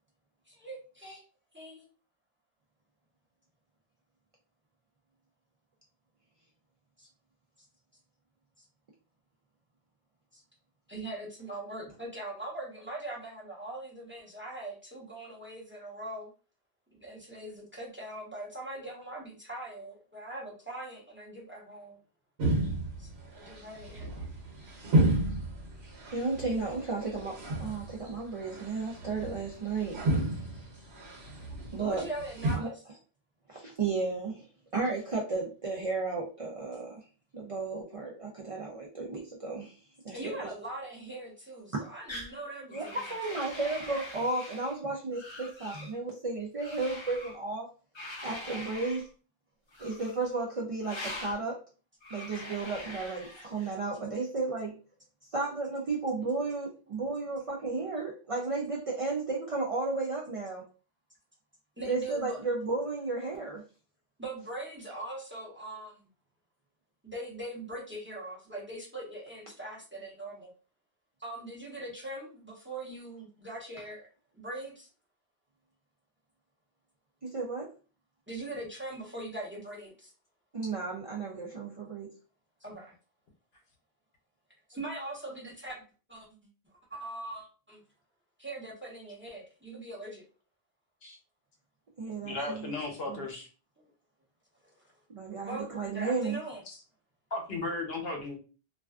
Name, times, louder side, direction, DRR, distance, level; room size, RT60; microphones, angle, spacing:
voice 1, 0.5-1.2 1.5-1.9 7.0-7.1 8.6-8.7 10.3-10.4 10.9-16.3 16.9-22.0 23.0-23.1 23.3-24.2 31.8-32.8 40.1-43.0 43.3-43.4 61.8-62.4 64.2-65.9 67.0-70.5 71.2-74.1 74.3-74.9 78.3-80.1 82.6-82.9 84.7-85.8 86.1-86.3 86.9-87.8 88.4-90.2 95.5-96.6, right 1 dB, 15° right, -3 dB, 0.7 m, -41 dB
sound 1, 22.4-32.6, right 1 dB, 90° right, 1.0 m, -32 dB
voice 2, 26.1-27.3 27.6-29.9 31.7-32.0 32.5-32.7 33.5-34.4 34.7-37.0 37.3-39.8 40.0-40.5 41.7-41.8 42.7-47.7 48.2-49.0 49.8-51.6 52.1-54.8 55.3-60.6 61.9-63.6 77.2-77.7 80.5-82.1 92.0-92.7 93.1-93.3 95.1-96.4, right 3 dB, 50° right, -3 dB, 0.4 m, -33 dB
sound 2, 42.1-42.3 42.7-44.8 45.1-45.9 46.6-47.4 47.9-49.1 49.7-50.3 50.8-51.4 52.0-53.8, left 1 dB, 30° left, 0.7 m, -43 dB
voice 3, 92.2-93.5 96.7-96.8 97.3-98.4, left 2 dB, 75° left, 1 dB, 1.0 m, -35 dB
2.4 x 2.3 x 2.3 m, 0.35 s
omnidirectional pair, 1.0 m